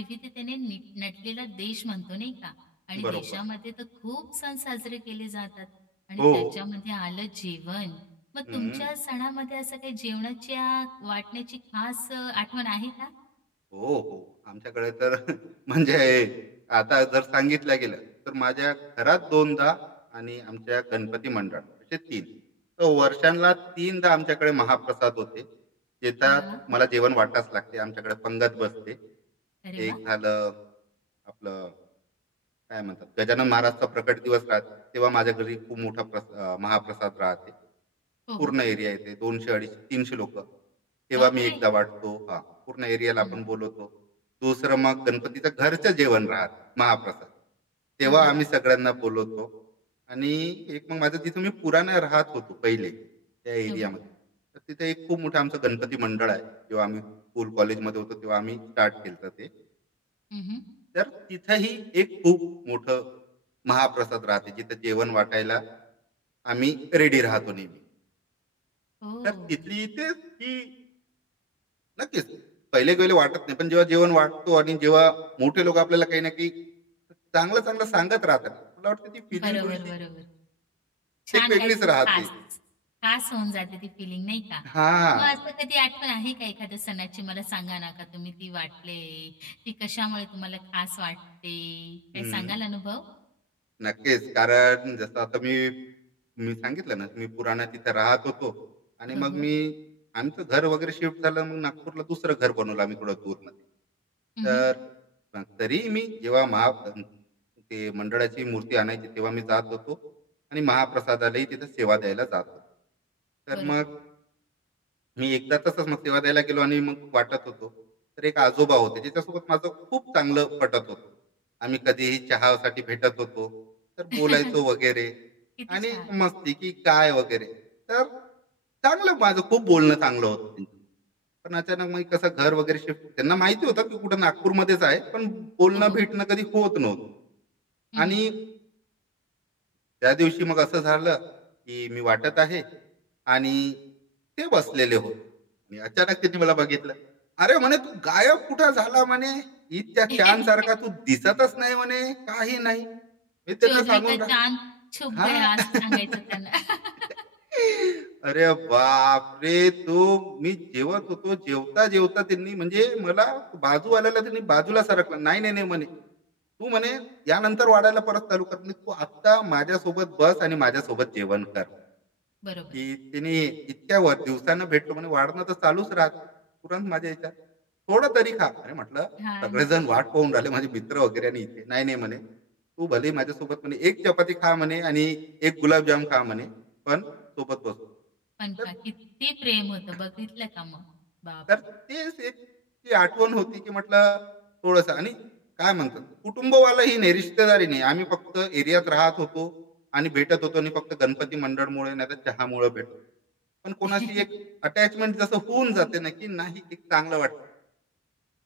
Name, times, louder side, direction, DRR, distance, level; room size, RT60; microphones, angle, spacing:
voice 1, 0.0-2.5 2.9-3.7 4.0-5.7 6.1-8.0 8.3-13.1 26.2-26.6 29.6-30.0 38.3-38.6 41.2-41.6 43.2-43.4 48.0-48.4 53.7-53.9 60.3-60.6 69.0-69.7 79.3-80.2 81.3-81.7 82.1-82.2 83.0-84.6 85.1-89.5 89.8-91.2 91.4-93.0 99.1-99.5 104.4-104.6 113.5-113.8 124.1-124.5 125.7-126.2 135.7-136.0 137.9-138.2 150.1-150.4 153.6-154.6 154.9-156.8 172.4-172.8 179.2-179.8 188.4-188.9 189.2-190.8 191.2-191.4 203.8-204.1, left 3 dB, 45° left, 2 dB, 1.8 m, -31 dB
voice 2, 6.2-6.5 8.5-8.8 13.7-15.4 15.7-16.3 16.7-18.0 18.3-19.8 20.1-21.6 22.1-22.3 22.8-25.4 26.0-26.4 26.7-28.9 29.8-30.5 31.4-31.7 32.7-34.6 34.9-37.4 38.4-40.3 41.1-42.4 42.7-43.9 44.4-46.5 46.8-47.1 48.0-49.5 50.1-52.9 53.4-54.0 54.8-56.4 56.7-57.0 57.3-59.5 60.9-63.0 63.6-64.4 64.8-65.6 66.4-67.7 69.2-70.1 70.4-70.7 72.0-72.2 72.7-76.5 77.3-79.0 79.3-79.8 81.5-82.3 84.7-85.3 92.1-92.5 93.8-95.7 96.4-98.5 99.0-99.7 100.1-103.3 104.4-104.7 105.3-107.0 107.7-110.0 110.5-111.5 111.8-112.4 113.5-113.9 115.2-117.7 118.2-120.8 121.6-123.5 124.0-125.1 125.7-127.5 127.9-128.1 128.8-130.7 131.4-132.8 133.2-137.0 138.0-138.3 140.0-141.2 141.7-142.6 143.3-143.8 144.4-145.1 145.7-146.9 147.4-149.4 149.7-152.9 153.5-154.2 155.2-155.5 157.5-165.9 166.6-171.6 172.7-173.5 173.9-176.1 176.7-177.3 177.9-179.1 179.4-182.2 182.8-185.2 185.4-186.5 186.9-187.1 187.4-187.7 191.5-191.6 191.9-192.3 192.8-194.2 194.6-195.2 195.6-195.9 196.2-198.1 198.3-199.5 199.9-200.7 201.0-202.8 203.6-204.2 204.6-206.6 206.9-207.3, right 3 dB, 60° right, 6 dB, 1.2 m, -23 dB
27.5 x 24.5 x 4.7 m, 0.73 s
head